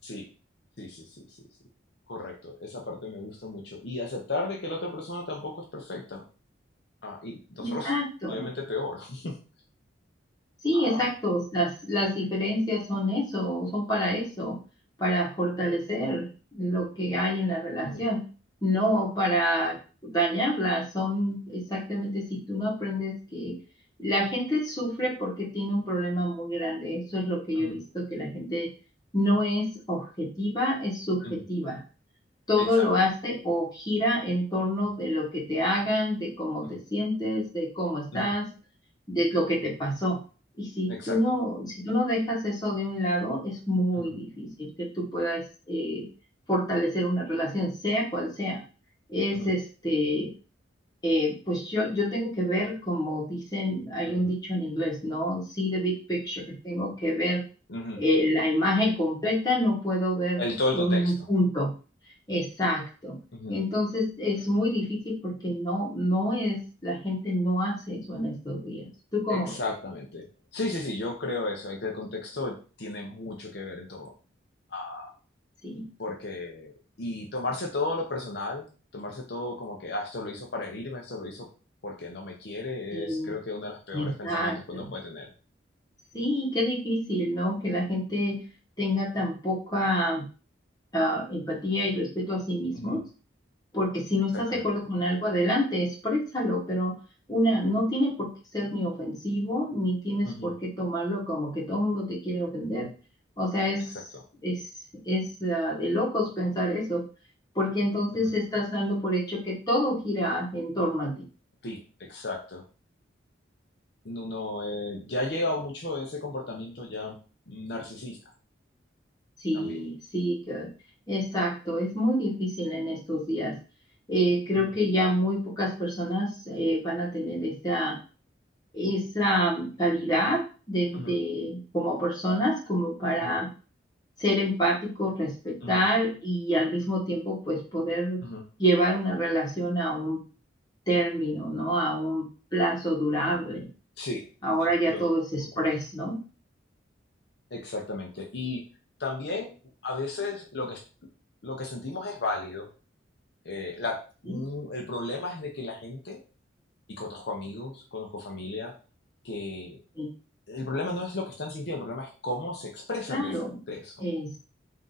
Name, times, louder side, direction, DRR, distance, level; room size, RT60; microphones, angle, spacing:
voice 1, 0.8-1.4 2.1-6.2 7.0-7.9 8.3-9.3 10.7-11.1 17.8-18.0 27.6-27.7 31.2-31.4 32.6-32.9 36.6-36.7 38.1-38.3 40.9-41.2 44.0-44.1 49.4-49.5 54.1-54.3 57.7-58.0 60.4-61.3 63.3-63.6 69.3-70.2 70.5-74.1 74.7-75.1 76.0-76.7 77.0-81.5 81.8-85.3 92.7-93.0 94.5-94.7 100.2-100.5 108.1-108.3 111.6-111.8 112.1-112.6 114.0-117.2 117.5-118.2 119.5-119.9 124.6-124.7 130.9-131.1 133.2-133.4 135.6-135.8 138.2-138.4 144.0-144.2 144.6-145.0 145.6-145.7 147.5-148.6 149.0-149.5 149.8-150.8 151.4-152.7 153.4-156.2 156.9-158.7 159.2-159.8 160.5-163.4 163.7-163.9, left 2 dB, 60° left, 0 dB, 0.7 m, -34 dB
voice 2, 7.6-8.5 10.6-14.6 15.0-18.3 18.6-19.8 20.0-23.6 24.0-28.7 29.1-31.8 32.5-38.5 39.1-40.2 40.6-46.1 46.5-48.6 49.1-50.3 51.0-57.4 58.0-60.5 60.7-61.7 62.3-63.2 63.5-69.6 75.6-75.8 82.9-83.3 83.9-84.9 86.1-88.4 88.8-90.2 90.9-93.0 93.7-97.0 97.3-102.9 103.4-103.9 104.4-104.6 105.0-107.0 107.5-111.2 119.4-120.7 121.1-123.5 124.1-128.0 128.7-130.4 130.7-133.5 134.2-138.2 138.6-140.2 140.9-142.3 142.5-143.7 144.4-146.2 154.3-154.4 160.0-160.1 163.1-163.6 164.0-164.4, equal, 20° left, -3 dB, 1.2 m, -27 dB
3.6 x 2.7 x 3.9 m, 0.35 s
head